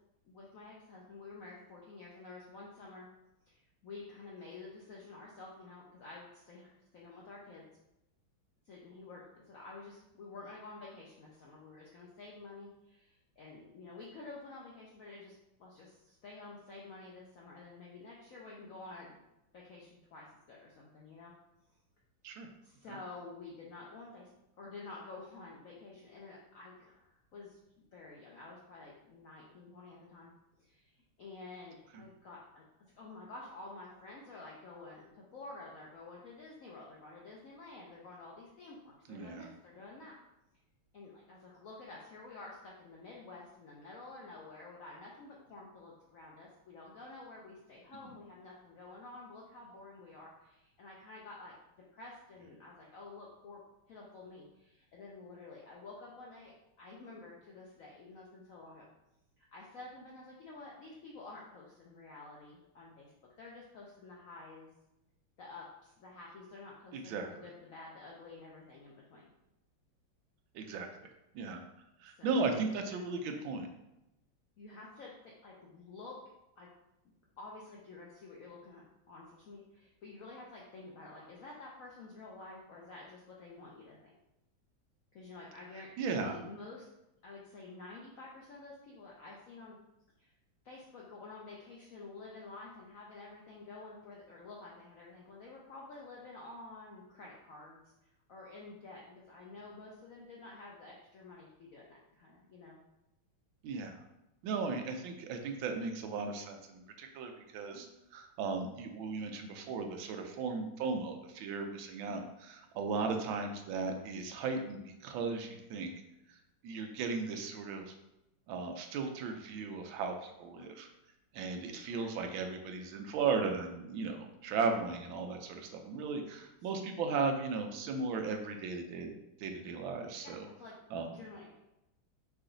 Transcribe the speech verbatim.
with my ex-husband. We were married for fourteen years, and there was one summer we kind of made the decision ourselves, you know, because I would stay stay home with our kids. So he worked. So I was just we weren't going to go on vacation this summer. We were just going to save money, and you know we could have went on vacation, but it just let's just stay home, save money this summer, and then maybe next year we can go on a vacation twice as good or something, you know. Sure. So we did not go on vacation, or did not go on vacation, and I was very young. I was probably like nineteen, twenty at the time. And okay. I got, oh my gosh, all my friends are like going to Florida, they're going to Disney World, they're going to Disneyland, they're going to all these theme parks, they're yeah. doing this, they're doing that. And like, I was like, look at us, here we are stuck in the Midwest, in the middle of nowhere, we got nothing but cornfields around us, we don't go nowhere, we stay home, we have nothing going on, look how boring we are. And I kind of got like depressed, and I was like, oh look, poor pitiful me. And then literally, I woke up one day, I remember to this day, even though it's been so long ago, I sat up and I was like, you know what, these people aren't posting reality on Facebook, they're just posting the highs, the ups, the happies, they're not posting exactly. the good, the bad, the ugly, and everything in between. Exactly, yeah. So, no, I think that's a really good point. You have to think, like look, like obviously like, you're going to see what you're looking at on social media, but you really have to like think about it, like is that that person's real life, or is that just what they want you to think? Because you know, like I guarantee yeah. most, I would say ninety-five percent of those people that I've seen on Facebook going on vacation and living life and having everything going for the, or look like they had everything, well, they were probably living on credit cards or in debt, because I know most of them did not have the extra money to be doing that kind of, you know. Yeah. No, I, I think I think that makes a lot of sense, in particular because um, you, well, we mentioned before the sort of form FOMO, the fear of missing out. A lot of times that is heightened because you think you're getting this sort of uh, filtered view of how people live, and it feels like everybody's in Florida and you know traveling and all that sort of stuff. And really, most people have you know similar everyday to day day to day lives. So um,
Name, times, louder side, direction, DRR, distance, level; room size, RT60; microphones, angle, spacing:
voice 1, 0.2-3.1 3.5-7.7 8.7-19.1 19.5-21.3 22.6-24.3 24.6-30.3 30.6-32.6 32.9-40.2 40.9-51.5 51.9-53.6 53.9-56.5 56.8-58.9 59.4-64.7 65.4-69.2 72.2-72.7 72.9-73.0 74.6-76.2 76.6-76.7 77.4-84.0 85.1-85.9 86.2-86.9 87.2-89.8 90.2-90.3 90.6-102.8 107.7-107.9 112.1-112.2 113.3-113.4 120.5-120.7 121.9-122.1 124.7-124.8 126.6-126.7 127.0-127.1 130.2-131.6, left 3 dB, 75° left, -3 dB, 0.7 m, -50 dB
voice 2, 39.1-39.5 66.9-67.3 70.5-71.1 71.3-71.6 72.0-73.7 86.0-86.4 103.6-104.0 104.4-107.9 108.1-115.9 116.3-116.4 116.6-117.9 118.5-120.9 121.3-129.1 129.4-130.5 130.9-131.2, right 4 dB, 80° right, 5 dB, 1.3 m, -36 dB
4.9 x 2.4 x 3.8 m, 0.90 s
omnidirectional pair, 2.2 m